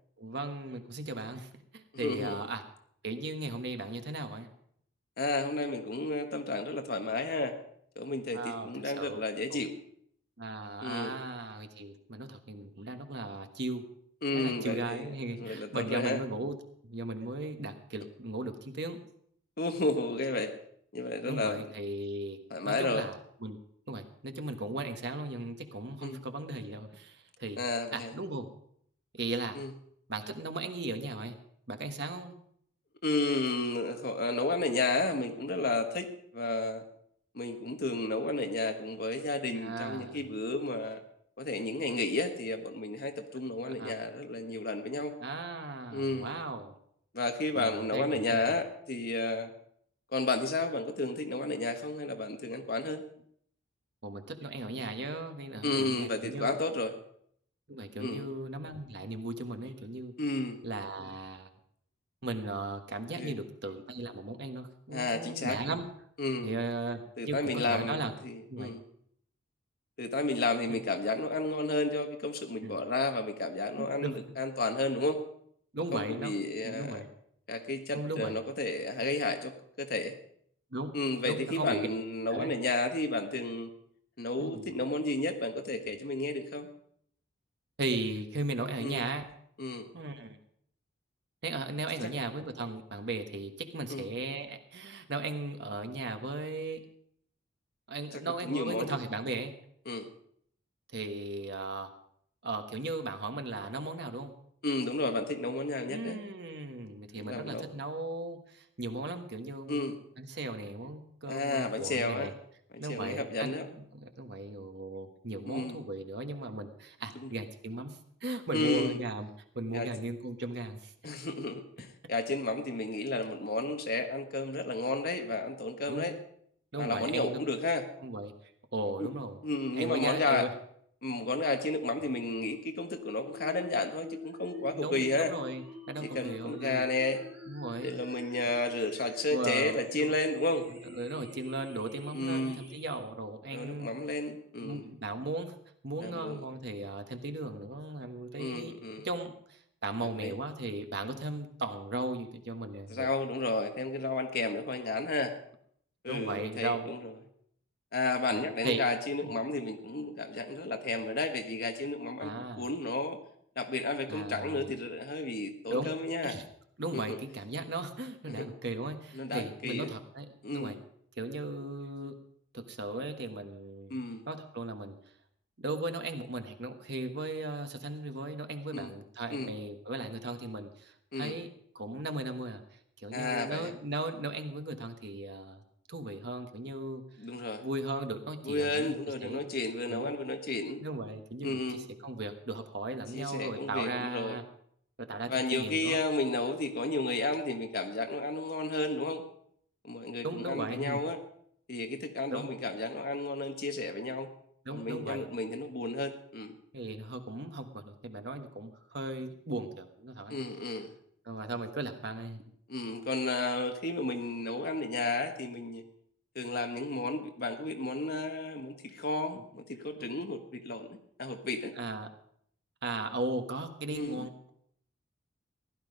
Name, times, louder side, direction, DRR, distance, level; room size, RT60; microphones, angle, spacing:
voice 1, 0.2-2.6 3.0-4.5 8.3-9.2 9.5-9.6 10.4-13.8 14.3-16.6 16.8-19.0 21.2-22.4 22.6-23.6 23.9-27.6 27.9-28.5 29.1-29.6 30.1-31.4 31.7-32.4 39.6-40.2 43.8-43.9 45.2-46.7 47.5-48.4 54.0-56.5 57.7-60.1 60.6-61.5 62.2-65.9 66.4-68.1 68.5-68.7 70.7-70.8 72.6-72.7 73.8-74.2 75.7-76.3 76.6-77.1 77.9-78.4 80.7-80.9 81.3-81.9 82.3-82.5 84.4-84.6 85.7-86.0 87.8-89.3 89.9-90.4 91.4-96.8 97.9-99.5 100.9-101.9 102.4-104.3 105.9-112.3 112.8-119.3 119.5-120.9 125.9-126.1 126.7-127.4 128.0-128.3 128.7-129.4 129.7-130.5 134.7-136.8 137.5-138.0 139.3-140.1 140.9-143.9 144.6-145.5 145.8-148.7 149.0-153.1 156.1-156.9 158.3-158.8 159.2-159.3 162.2-162.6 164.1-164.7 165.7-165.9 166.2-166.4 166.8-170.8 171.2-172.1 172.5-173.9 174.3-174.9 175.6-182.6 183.0-185.6 185.9-187.0 187.6-189.5 189.9-190.1 190.8-194.4 195.0-196.0 200.2-201.0 202.3-202.5 204.6-205.3 206.7-210.4 211.2-212.4 219.3-219.4 221.8-222.1 222.8-224.5, right 2 dB, 60° right, 8 dB, 1.3 m, -37 dB
voice 2, 1.9-2.4 5.2-7.6 7.9-9.7 10.8-11.2 14.2-15.1 15.4-16.2 19.6-20.6 20.9-21.6 22.5-23.0 26.0-26.2 27.6-28.1 29.5-29.7 33.0-36.8 37.3-41.0 41.4-45.1 45.9-46.3 47.1-49.5 50.1-53.0 55.6-56.9 58.0-58.3 60.2-60.6 63.2-63.3 64.9-65.6 66.2-66.6 67.2-68.8 70.0-75.2 75.9-77.0 77.5-79.5 79.8-80.1 80.9-83.7 84.2-86.7 88.8-89.0 89.6-89.9 92.0-92.2 93.9-94.1 98.4-99.0 99.9-100.1 104.6-106.2 107.2-107.7 109.7-110.0 111.3-112.4 112.7-113.7 115.5-115.8 117.1-117.3 118.5-119.0 119.7-119.9 121.0-126.1 126.8-127.8 129.0-129.1 129.4-130.4 131.0-135.3 136.0-137.2 137.8-140.7 142.1-142.6 143.5-144.9 146.0-146.4 148.4-149.1 150.0-150.3 152.9-155.3 156.0-157.1 157.9-163.2 163.6-166.4 166.9-167.2 168.3-168.5 169.1-169.9 170.4-170.8 173.9-174.2 178.7-178.9 179.3-179.5 181.1-181.4 183.1-183.7 187.2-187.6 188.4-190.8 191.4-191.8 193.1-194.4 195.3-199.2 199.8-201.2 201.7-204.3 204.7-206.6 210.3-210.9 212.7-215.8 216.3-221.7 223.9-224.3, left 2 dB, 50° left, 7 dB, 1.3 m, -32 dB
sound 1, 133.0-143.0, left 3 dB, 10° right, 3.1 m, -47 dB
15.5 x 11.5 x 5.3 m, 0.65 s
head